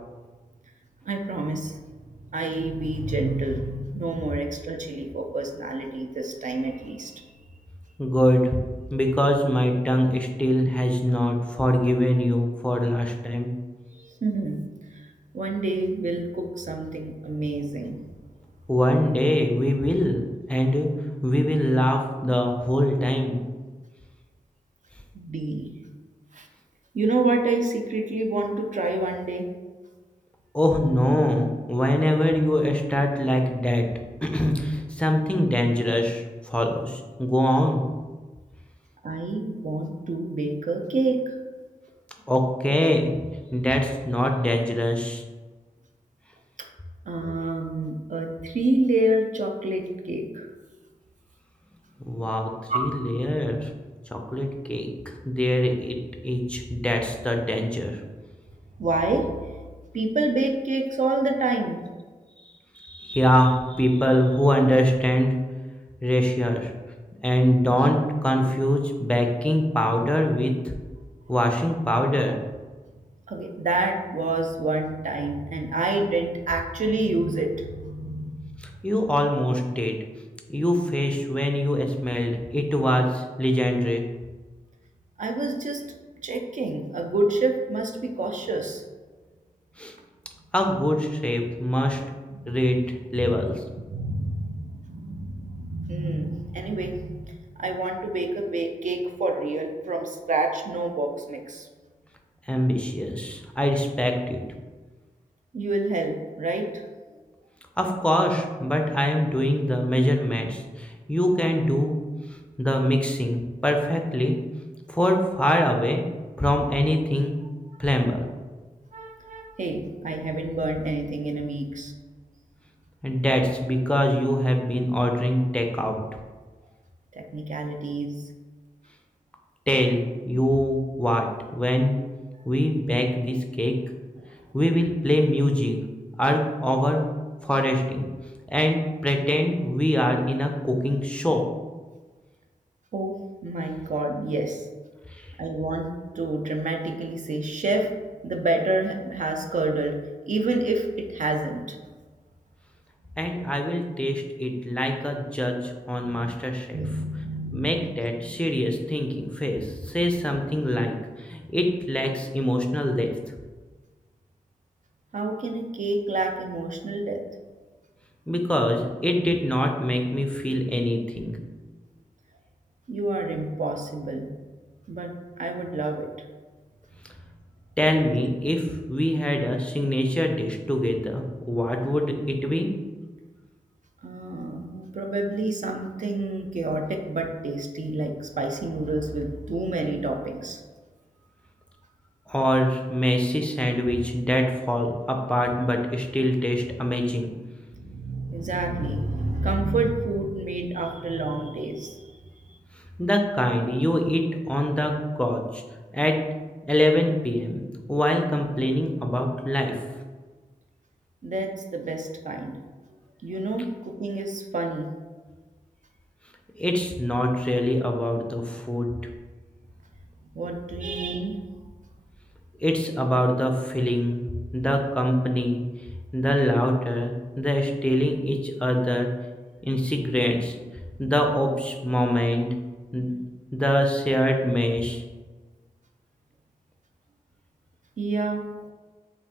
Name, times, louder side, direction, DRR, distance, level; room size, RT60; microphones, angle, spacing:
voice 1, 1.0-1.8 2.3-7.2 14.0-14.6 14.9-18.0 25.1-25.7 26.3-26.5 26.9-29.5 39.0-41.4 47.1-50.5 52.7-52.8 58.8-59.6 59.9-61.8 73.3-78.5 85.2-85.9 86.2-88.8 92.0-92.1 92.3-92.6 93.1-93.4 93.8-101.7 105.5-106.8 118.9-121.9 127.1-128.2 134.2-134.3 142.9-143.1 143.4-144.7 145.4-147.9 148.2-150.0 150.3-151.8 156.0-156.3 156.7-157.9 158.2-158.4 165.1-167.2 172.9-174.3 174.9-175.1 175.4-176.1 184.0-190.6 197.7-202.0 211.2-212.6 213.2-214.9 220.3-221.4 238.0-238.4, right 2 dB, 60° right, 4 dB, 0.4 m, -28 dB
voice 2, 8.0-8.6 8.9-13.5 18.7-20.9 21.2-23.4 30.5-33.9 34.2-37.9 42.3-43.1 43.5-45.2 52.1-53.7 54.1-56.0 56.2-58.0 62.4-65.4 66.0-66.7 67.2-70.7 71.3-72.3 78.6-80.0 80.5-84.0 89.8-89.9 90.5-92.0 92.5-93.6 102.5-104.4 107.8-112.0 112.3-114.3 114.9-116.0 116.4-117.3 117.8-118.2 123.0-126.0 129.7-131.3 131.5-132.0 132.5-133.7 134.5-135.8 136.2-137.0 137.4-138.1 138.5-141.4 145.1-145.3 153.2-156.8 157.5-163.1 168.3-171.4 177.8-182.7 192.3-197.3 202.8-205.6 205.9-206.2 206.7-207.6 207.9-209.8 216.6-218.9 222.6-224.2 224.5-225.6 226.1-229.1 229.6-230.6 231.0-232.5 232.9-233.2 233.5-235.0, left 1 dB, 10° left, 2 dB, 0.4 m, -24 dB
5.3 x 2.4 x 2.8 m, 1.3 s
wide cardioid pair, 90°, 15 cm